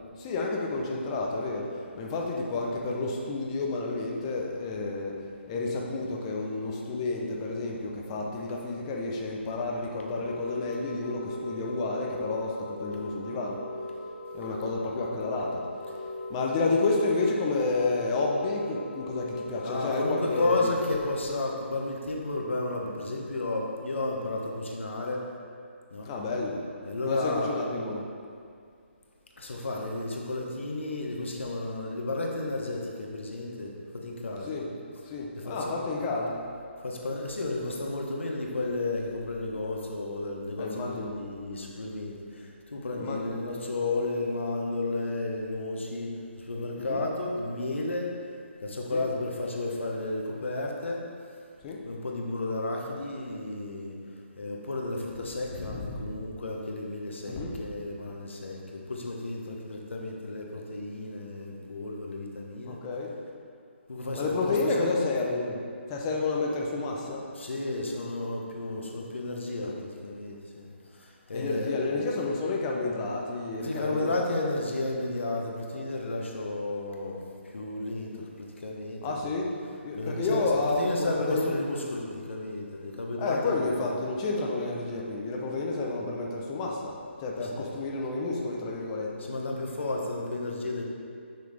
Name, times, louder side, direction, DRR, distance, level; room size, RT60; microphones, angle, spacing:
voice 1, 0.2-1.7 2.0-13.6 14.3-15.6 16.3-20.8 26.0-26.6 27.1-28.0 34.5-34.7 35.1-36.4 40.6-41.1 43.0-43.3 46.8-47.0 48.9-49.0 51.6-51.8 55.7-56.0 57.3-57.5 62.7-63.1 64.2-65.6 65.9-67.2 71.3-74.1 79.0-79.5 79.8-81.5 83.2-89.3, left 3 dB, 25° left, -1 dB, 0.9 m, -30 dB
sound 1, 10.1-21.1, left 2 dB, 90° left, 1.8 m, -39 dB
voice 2, 19.6-25.2 25.9-26.1 26.8-27.5 29.4-34.6 35.4-35.8 36.8-46.1 46.4-48.1 48.6-51.0 51.8-54.0 54.4-62.8 63.9-65.1 67.3-71.7 73.6-79.4 80.0-84.0 87.4-87.6 89.2-90.8, left 2 dB, 70° left, -1 dB, 1.3 m, -33 dB
7.5 x 6.0 x 3.5 m, 2.3 s
figure-of-eight pair, 145°, 7 cm